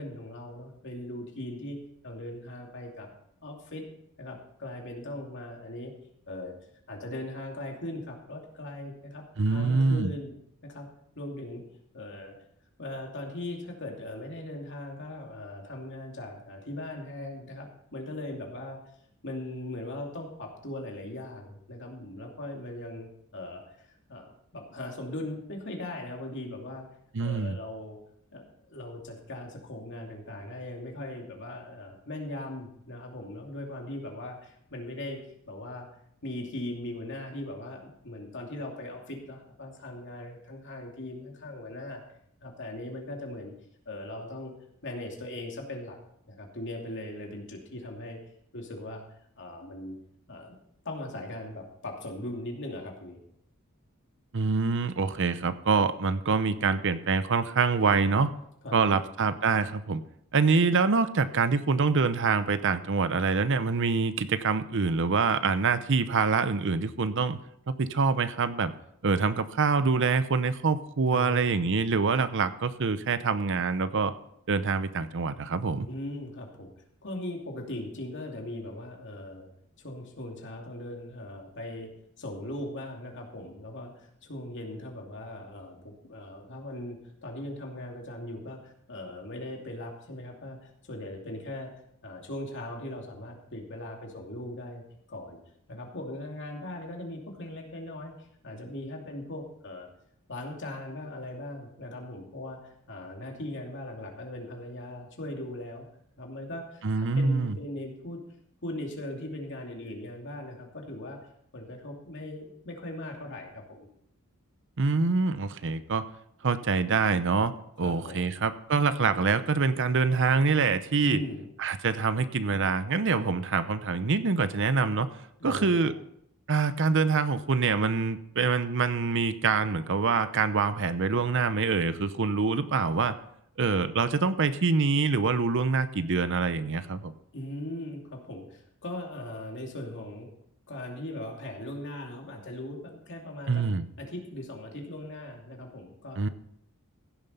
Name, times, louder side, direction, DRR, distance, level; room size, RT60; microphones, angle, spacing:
voice 1, 0.0-3.1 3.4-3.9 4.2-5.9 6.3-6.5 6.9-10.3 10.6-10.9 11.2-11.6 11.9-12.3 12.8-18.8 19.2-26.8 27.2-28.0 28.3-35.9 36.2-42.0 42.4-43.5 43.9-44.5 44.8-46.0 46.3-48.2 48.5-49.0 49.4-49.9 50.3-50.5 50.8-53.2 58.6-59.0 71.1-71.5 75.9-76.7 77.0-79.5 79.8-81.9 82.2-91.7 92.0-94.8 95.1-95.4 95.7-99.9 100.3-105.8 106.2-108.2 108.6-111.2 111.5-113.9 117.8-118.3 121.0-121.5 125.4-125.7 137.3-140.3 140.7-143.6 144.0-146.3, left 1 dB, 55° left, 1 dB, 2.7 m, -39 dB
voice 2, 9.4-10.1 27.1-27.6 54.3-58.3 58.7-60.0 60.3-67.4 67.7-68.7 69.0-74.1 74.5-75.9 106.8-107.6 114.8-116.1 116.4-117.5 117.8-121.2 121.6-125.1 125.4-125.9 126.5-133.2 133.6-137.1 143.5-143.9 146.2-146.3, right 4 dB, 60° right, 13 dB, 0.7 m, -25 dB
16.0 x 7.3 x 5.5 m, 0.72 s
head